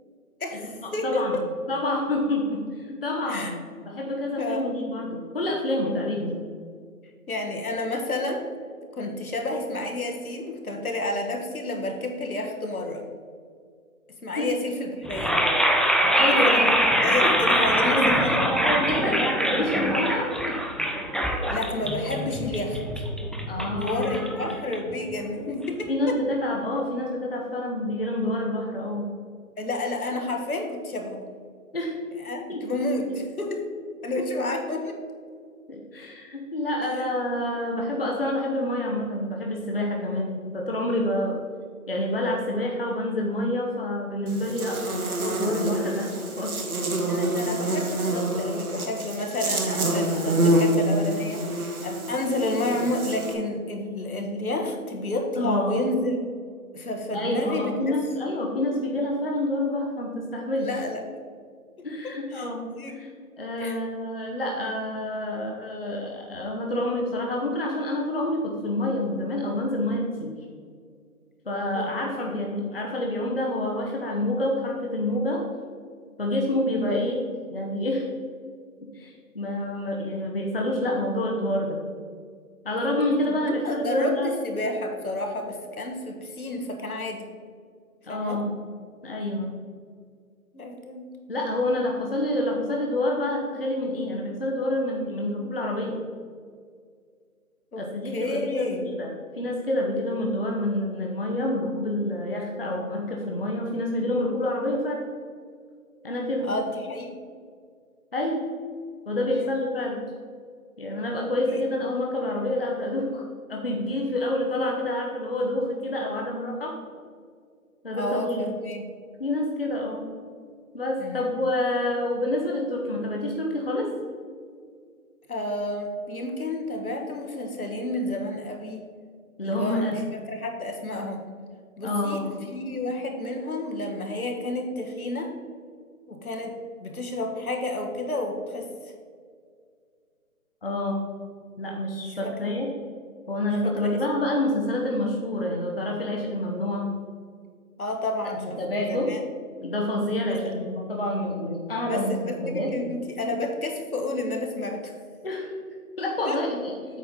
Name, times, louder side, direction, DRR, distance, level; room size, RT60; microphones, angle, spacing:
voice 1, 0.4-1.4 3.3-3.5 4.4-4.7 7.3-8.5 9.0-13.0 14.2-15.3 16.3-16.7 17.0-18.4 21.5-23.0 23.7-26.2 29.6-31.2 32.2-33.6 34.0-34.9 47.1-51.4 51.8-56.2 56.7-57.9 60.6-61.0 62.0-62.5 62.8-62.9 63.6-63.8 71.7-71.9 72.2-72.3 82.8-82.9 83.3-87.2 88.1-88.4 90.5-91.1 97.7-97.9 98.1-98.8 106.4-107.1 109.3-109.5 111.5-111.6 117.9-118.8 121.0-121.3 125.3-128.8 129.4-130.0 130.3-131.2 131.8-132.2 132.5-135.3 136.1-136.5 136.8-138.7 142.2-142.5 143.6-144.0 147.8-149.2 150.3-150.4 151.9-154.9 156.2-156.4, left 2 dB, 75° left, 2 dB, 1.6 m, -30 dB
voice 2, 1.0-1.4 1.7-3.6 3.8-6.4 14.3-14.5 16.1-16.7 17.2-17.3 17.9-18.0 18.7-20.9 23.5-24.5 25.9-29.1 31.7-32.0 32.5-32.6 35.7-41.4 41.9-46.1 46.4-46.5 55.4-55.8 57.1-60.7 61.8-62.7 62.9-63.1 63.4-70.3 71.4-75.4 76.2-77.2 77.5-78.0 78.9-81.8 82.6-84.3 88.1-88.5 89.0-89.5 91.3-95.9 97.8-105.0 106.0-106.5 108.1-108.4 109.1-110.0 110.8-113.2 113.5-116.7 117.8-118.4 119.2-120.0 120.7-123.9 129.4-130.1 131.8-132.3 140.6-141.0 141.6-142.7 143.3-146.8 148.4-149.1 149.6-152.2 152.4-152.7 155.2-155.5 156.0-156.7, left 1 dB, 40° left, -1 dB, 0.9 m, -28 dB
sound 1, 15.1-25.1, equal, ahead, 0.4 m, -23 dB
Buzz, 44.3-53.3, right 1 dB, 80° right, 1.6 m, -27 dB
8.3 x 5.8 x 3.8 m, 2.1 s
hypercardioid pair, 175°, 43 cm